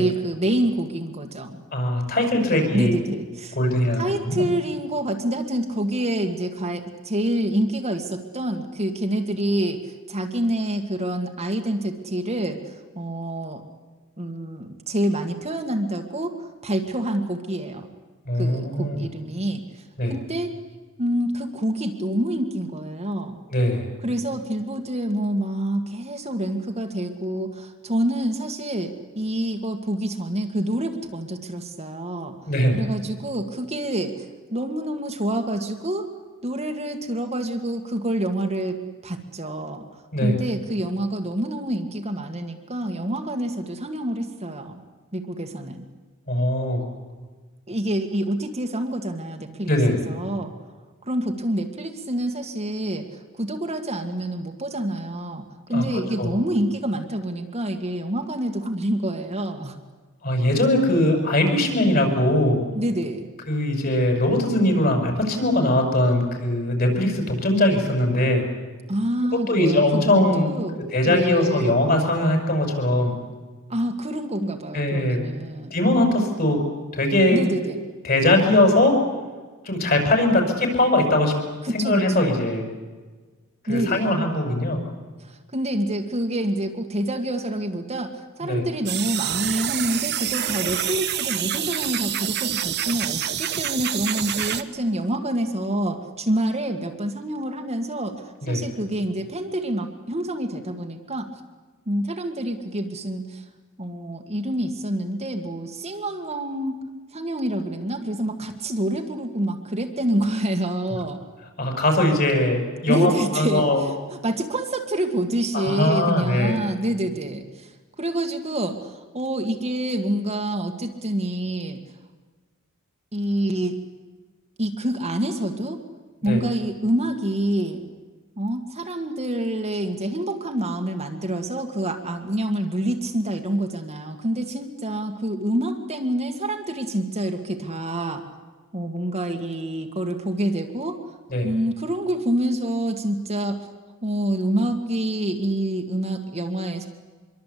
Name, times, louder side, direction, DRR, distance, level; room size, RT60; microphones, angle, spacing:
voice 1, 0.0-1.6 2.2-3.6 4.0-13.6 14.2-17.9 18.4-19.8 20.1-20.5 21.0-23.4 24.0-32.4 32.7-34.3 34.5-36.1 36.4-39.9 40.2-44.8 45.1-45.8 47.7-50.5 51.0-59.8 62.7-63.3 68.9-71.8 73.7-75.7 77.3-77.9 81.6-82.3 83.7-84.2 85.2-101.3 101.9-103.5 103.8-106.8 107.1-111.2 112.9-117.7 118.0-121.8 123.1-123.8 124.6-125.8 126.2-127.8 128.4-138.2 138.7-141.0 141.4-143.7 144.0-146.9, right 1 dB, 30° right, 4 dB, 2.0 m, -27 dB
voice 2, 1.7-3.0 3.5-4.4 18.2-19.0 20.0-20.1 23.5-23.9 32.5-32.8 40.1-40.3 46.3-46.8 49.7-50.0 55.7-55.8 56.2-56.3 60.2-62.6 63.5-68.4 69.5-70.5 70.9-73.1 74.7-75.2 75.7-76.6 76.9-77.4 77.6-77.7 78.0-78.9 79.6-81.3 81.7-82.6 83.6-84.8 88.4-88.6 98.4-98.6 111.6-113.8 115.5-116.6 126.2-126.4 141.3-141.5, left 1 dB, 45° left, 4 dB, 6.5 m, -21 dB
sound 1, 88.9-94.6, right 10 dB, 50° right, 1.1 m, -27 dB
25.0 x 23.0 x 8.6 m, 1.3 s
head